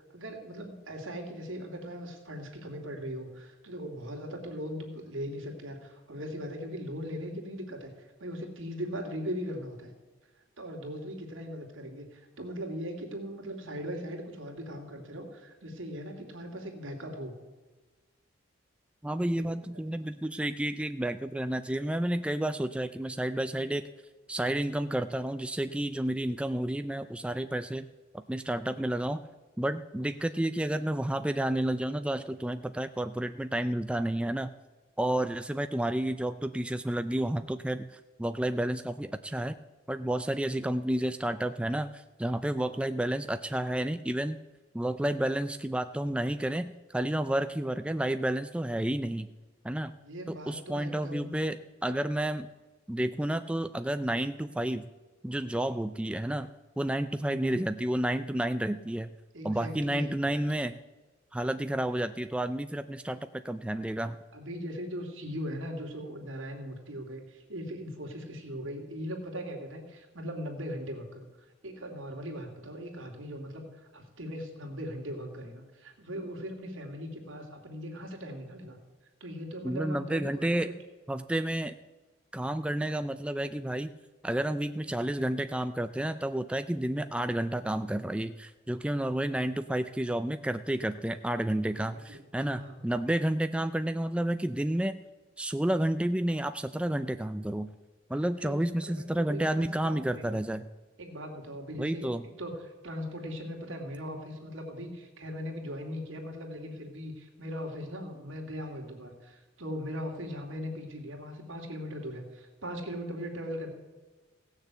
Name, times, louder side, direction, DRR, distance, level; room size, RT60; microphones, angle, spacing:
voice 1, 0.1-7.9 8.2-9.9 10.6-17.3 19.4-19.5 50.0-51.5 57.3-57.6 59.3-60.3 64.3-71.3 71.6-78.8 79.2-80.7 91.9-92.2 92.5-92.8 98.4-100.4 101.0-102.1 102.4-102.5 102.8-113.7, equal, 75° right, 2 dB, 2.6 m, -39 dB
voice 2, 19.0-23.9 24.3-27.9 28.3-29.2 29.6-34.5 35.0-39.6 39.9-44.4 44.7-49.3 49.6-49.9 50.3-52.5 52.9-54.9 55.2-56.5 56.8-59.1 59.4-60.8 61.3-64.2 79.6-80.7 81.1-81.8 82.3-83.9 84.2-94.9 95.4-97.7 98.1-100.6 101.8-102.3, right 1 dB, 5° right, 10 dB, 0.3 m, -30 dB
16.5 x 6.6 x 8.1 m, 1.3 s
head